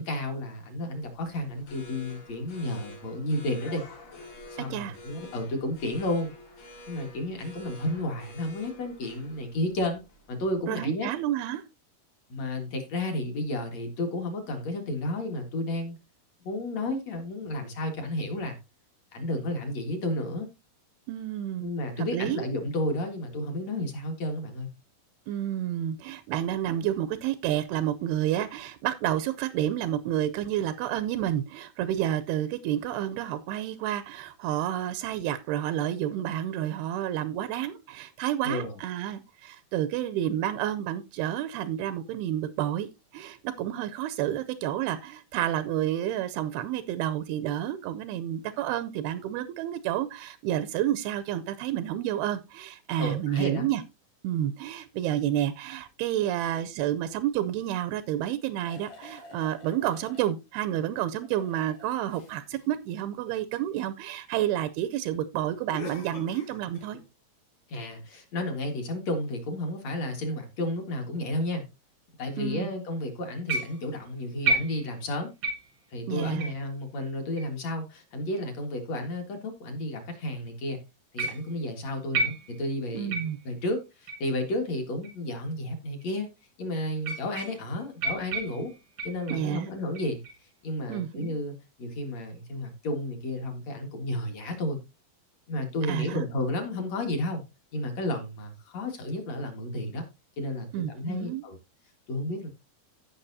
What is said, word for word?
Cao là ảnh nói ảnh gặp khó khăn, ảnh kêu đi chuyển nhờ mượn nhiêu tiền đó đi, Ái xong rồi chà! ảnh nói ừ, tui cũng chuyển luôn, nhưng mà, kiểu như, ảnh cũng làm thinh hoài, ảnh hông có nhắc đến chuyện này kia hết trơn, mà tui cũng Rồi ảnh ngại trả á. luôn hả? Mà thiệt ra thì bây giờ thì tui cũng hông có cần cái số tiền đó, nhưng mà tui đang muốn nói cho muốn làm sao cho ảnh hiểu là ảnh đừng có làm vậy với tui nữa. Ừm, Nhưng mà tui hợp biết ảnh lý. lợi dụng tui rồi đó, nhưng mà tui hông biết nói làm sao hết trơn á bạn ơi. Ừm, bạn đang nằm vô một cái thế kẹt là một người á, bắt đầu xuất phát điểm là một người coi như là có ơn với mình, rồi bây giờ từ cái chuyện có ơn đó họ quay qua họ sai vặt, rồi họ lợi dụng bạn, rồi họ làm quá đáng, thái quá. Ừ. À, từ cái niềm ban ơn bạn trở thành ra một cái niềm bực bội, nó cũng hơi khó xử ở cái chỗ là thà là người á sòng phẳng ngay từ đầu thì đỡ, còn cái này người ta có ơn thì bạn cũng lấn cấn cái chỗ giờ xử làm sao cho người ta thấy mình hổng vô ơn. À, Ừ, mình phải hiểu rồi đó. nha. Ừm, bây giờ vầy nè, cái, a, sự mà sống chung với nhau đó từ bấy tới nay đó, ờ, vẫn còn sống chung, hai người vẫn còn sống chung mà có hục hặc, xích mích gì hông, có gây cấn gì hông? Hay là chỉ cái sự bực bội của bạn, bạn dằn nén trong lòng thôi? À, nói nào ngay thì sống chung thì cũng hổng có phải là sinh hoạt chung lúc nào cũng vậy đâu nha. Tại vì á Ừm. công việc của ảnh thì ảnh chủ động, nhiều khi ảnh đi làm sớm, thì tui ở Yeah. nhà một mình rồi tui đi làm sau, thậm chí là công việc của ảnh á kết thúc ảnh đi gặp khách hàng này kia, thì ảnh cũng đi về sau tui nữa, thì tui đi về Ừm. về trước. Thì về trước thì cũng dọn dẹp này kia, nhưng mà chỗ ai nấy ở, chỗ ai nấy ngủ, cho nên là cũng hổng có Yeah. ảnh hưởng gì. Nhưng mà, Ừm kiểu hứm. như, nhiều khi mà sinh hoạt chung này kia xong cái ảnh cũng nhờ vả tui, mà tui thì À nghĩ bình há. thường lắm, hông có gì đâu, nhưng mà cái lần mà khó xử nhất là cái lần mượn tiền đó, cho nên là tui Ừm cảm thấy, hứm. ừ, tui hông biết nữa.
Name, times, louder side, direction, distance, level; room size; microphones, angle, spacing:
voice 1, 0.0-3.8 4.6-6.3 6.9-10.0 10.3-11.1 12.3-16.0 16.4-18.6 19.1-20.5 21.6-24.7 38.4-38.8 53.0-53.7 67.7-71.6 72.2-75.3 75.9-80.8 81.1-83.2 83.5-86.3 86.6-88.7 89.0-90.2 90.6-94.8 95.5-97.4 97.7-100.0 100.4-101.6 102.1-102.5, left 1 dB, 50° left, 2.5 m, -32 dB
sound 1, 1.0-10.6, left 1 dB, 70° left, 5.8 m, -48 dB
voice 2, 10.7-11.6 21.1-21.7 22.0-22.4 25.3-53.8 54.2-67.0 72.4-72.7 76.1-76.5 82.9-83.4 89.3-89.7 90.9-91.3 95.9-96.2 100.7-101.4, right 12 dB, 85° right, 2.6 m, -30 dB
sound 2, 58.6-60.3 61.1-63.7 65.7-67.0, left 5 dB, 85° left, 4.4 m, -46 dB
sound 3, 73.5-74.0 74.4-75.1 75.4-75.8 76.4-76.6 77.4-77.5 78.3-78.4 79.3-79.4 81.2-81.6 82.1-82.7 83.1-83.5 84.1-84.3 85.0-85.1 86.0-86.1 87.0-87.7 88.0-89.6 89.9-90.4 90.9-91.3, right 3 dB, 65° right, 1.1 m, -32 dB
15.5 x 6.0 x 2.7 m
omnidirectional pair, 4.5 m